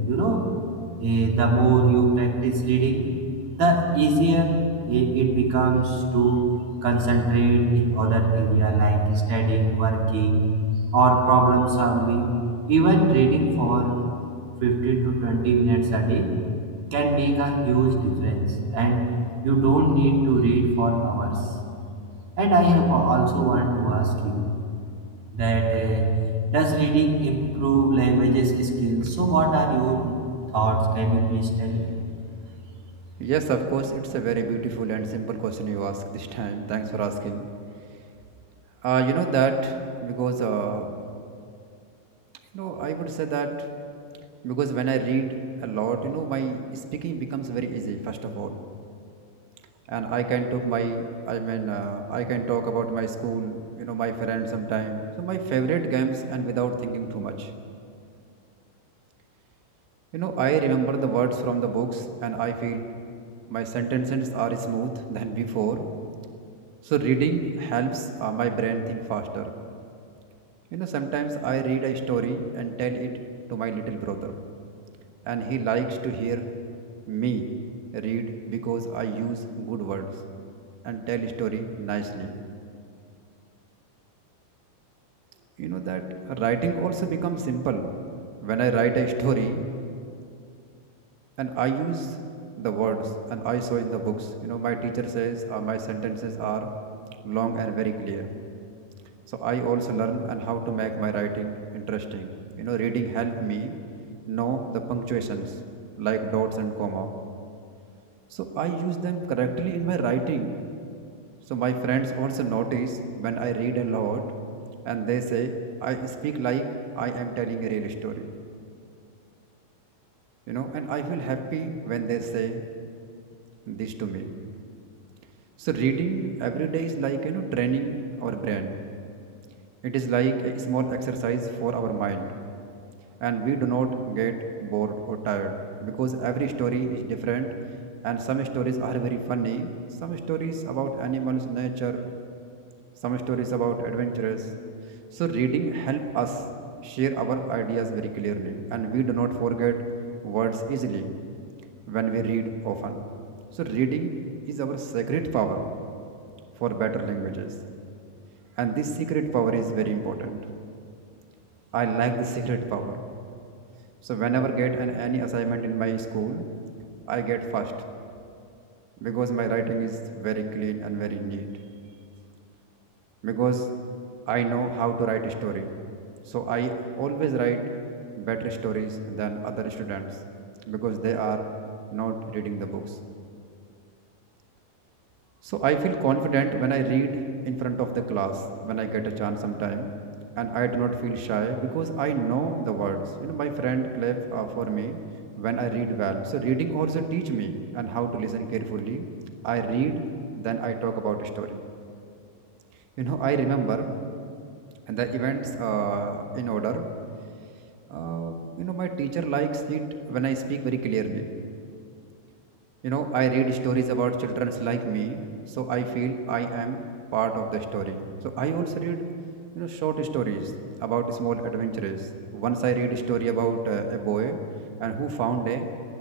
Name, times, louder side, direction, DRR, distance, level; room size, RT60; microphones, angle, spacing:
voice 1, 0.1-0.5 1.0-3.0 3.5-4.6 4.8-6.4 6.8-10.4 10.9-12.3 12.7-14.0 14.6-16.3 16.9-18.5 18.7-19.0 19.4-21.5 22.4-24.5 25.3-26.1 26.5-30.2 30.5-31.9, right 3 dB, 55° right, 1 dB, 3.9 m, -21 dB
voice 2, 33.2-37.5 38.8-41.0 42.5-43.7 44.4-48.6 49.9-57.5 60.1-62.9 63.5-65.9 66.8-69.5 70.7-73.2 73.5-74.3 75.3-76.5 77.1-77.5 77.9-80.1 80.9-82.4 85.6-87.9 88.4-89.6 91.4-92.2 92.6-96.7 97.3-98.3 99.4-103.8 104.3-105.6 106.0-107.1 108.3-110.5 111.5-114.3 114.9-115.5 115.8-118.3 120.5-122.6 123.7-124.4 125.6-128.8 129.8-132.3 133.2-137.5 138.0-139.8 140.0-142.1 143.0-144.5 145.1-146.4 146.8-149.8 150.2-151.1 151.9-153.0 153.5-154.2 154.5-155.7 156.6-157.5 158.6-160.4 161.7-163.0 164.0-166.5 167.1-167.7 169.0-171.5 173.2-173.7 174.3-175.8 176.3-177.6 178.2-180.1 180.7-181.5 181.9-183.0 185.4-189.9 190.4-195.0 195.4-199.1 199.4-200.0 200.4-201.6 203.0-203.9 204.9-206.8 207.9-209.8 210.1-211.3 212.8-215.2 215.5-216.8 217.1-218.1 218.4-219.1 219.6-220.5 220.8-224.4 224.8-225.7, right 6 dB, 75° right, 5 dB, 3.6 m, -27 dB
29.0 x 11.5 x 9.6 m, 2.4 s
omnidirectional pair, 5.4 m